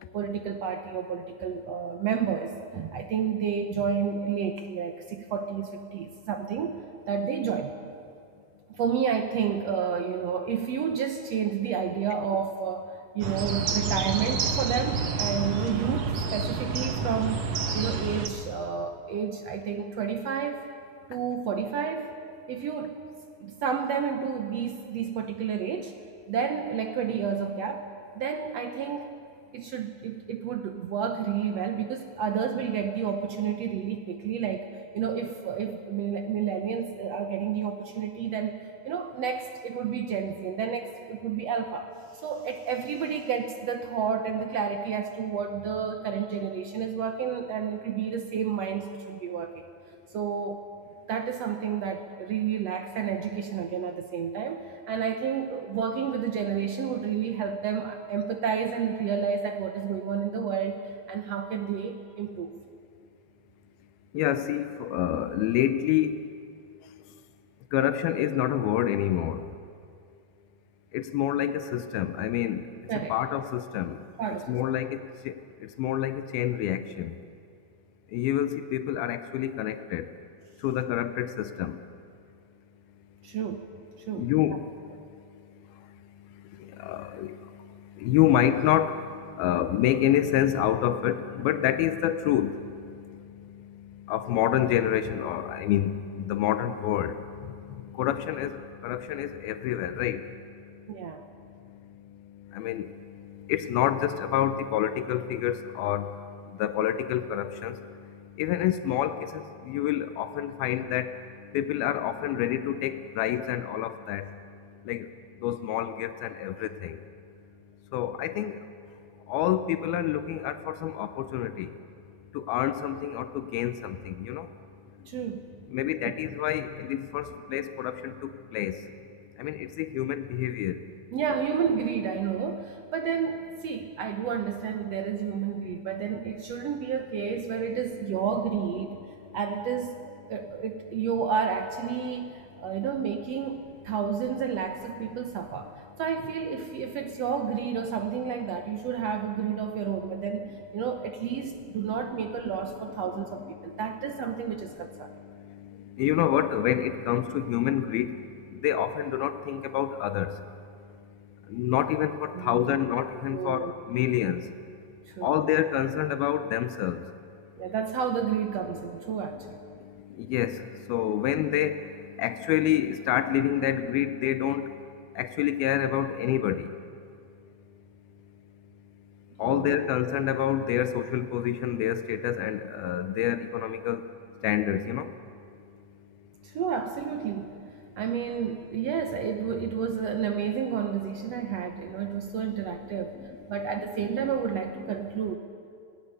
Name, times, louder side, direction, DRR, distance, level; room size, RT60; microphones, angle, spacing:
voice 1, 0.1-6.8 7.1-7.7 8.7-12.9 13.1-17.4 17.7-20.6 21.1-22.1 22.5-23.0 23.4-25.9 26.3-27.9 28.1-29.1 29.5-34.6 34.9-38.5 38.8-49.6 50.1-50.6 51.1-60.8 61.1-62.5 72.9-73.1 74.2-74.6 83.2-83.7 84.1-84.3 100.9-101.3 125.1-125.4 131.1-139.0 139.3-139.9 140.3-145.7 146.0-150.4 150.7-155.1 162.3-162.8 163.3-163.7 165.1-165.5 167.6-169.6 179.4-179.8 186.4-187.5 188.0-193.1 193.5-195.4, right 7 dB, 75° right, 6 dB, 1.5 m, -30 dB
sound 1, 13.2-18.3, right 5 dB, 60° right, 1.9 m, -29 dB
voice 2, 64.1-66.2 67.7-69.4 70.9-72.6 73.1-74.0 74.5-75.0 75.3-75.4 75.8-77.2 78.1-80.1 80.6-81.8 84.2-84.7 86.6-87.4 88.0-89.1 89.3-93.2 94.0-100.3 102.5-107.8 108.4-111.1 111.5-114.3 114.9-115.1 115.4-117.0 117.9-118.6 119.3-121.7 122.3-124.5 125.7-128.8 129.4-130.8 153.0-153.3 153.7-154.2 154.6-160.4 161.5-164.5 165.2-167.0 170.2-174.7 175.2-176.7 179.4-184.1 184.4-185.1, left 11 dB, 90° left, 10 dB, 2.7 m, -28 dB
25.5 x 18.5 x 6.8 m, 2.4 s
omnidirectional pair, 4.3 m